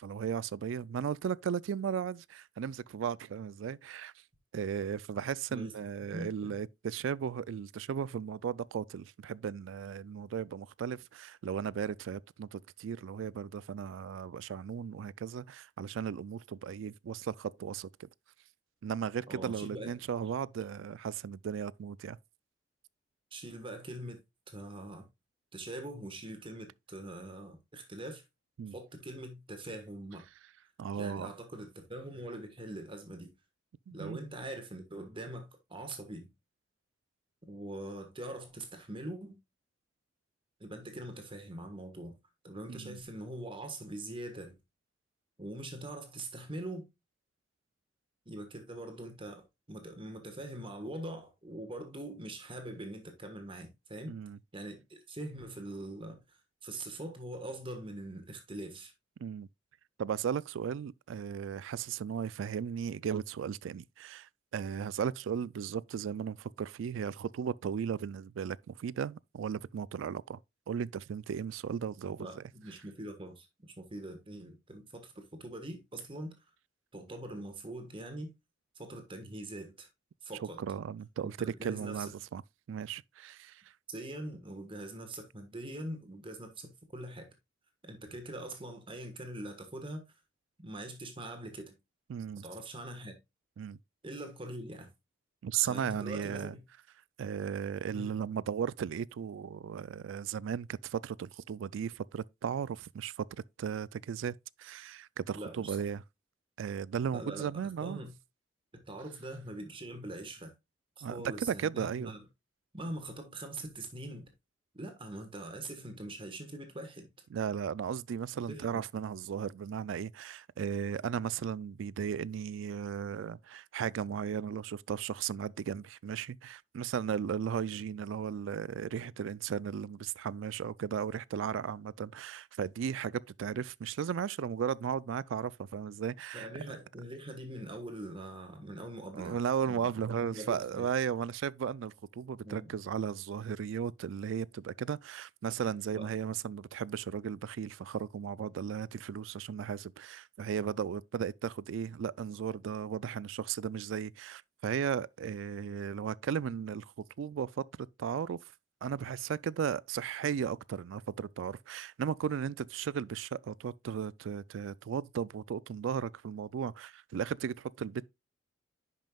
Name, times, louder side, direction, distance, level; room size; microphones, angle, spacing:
voice 1, 0.0-4.1 4.5-18.1 18.8-22.2 28.6-28.7 30.8-31.3 33.9-34.2 42.7-43.0 54.1-54.4 59.2-59.5 60.0-70.4 70.7-72.4 80.6-82.4 82.7-83.6 92.1-92.4 93.6-93.8 95.4-96.6 97.2-103.1 103.6-106.0 106.6-108.0 111.0-112.1 117.3-136.5 139.1-158.4 158.8-168.1, right 7 dB, 80° right, 0.3 m, -36 dB
voice 2, 6.1-6.6 19.3-19.9 23.3-24.2 24.5-25.0 25.5-28.2 28.7-30.2 30.9-33.3 33.9-36.3 37.4-39.4 40.6-42.1 42.4-44.5 45.4-46.8 48.2-54.1 54.5-58.9 72.2-76.3 76.9-78.3 78.7-79.9 80.2-80.6 81.4-82.1 83.9-87.3 87.8-90.0 90.6-91.7 92.4-93.2 94.0-94.9 95.6-96.6 97.9-98.1 105.3-105.8 107.1-108.1 108.9-110.5 111.0-112.2 112.7-114.3 114.7-117.1 118.5-118.8 136.3-139.4 139.7-139.9 140.2-140.9 142.4-142.8 145.9-146.1, right 1 dB, 25° right, 1.4 m, -43 dB
10.5 x 5.5 x 2.3 m
head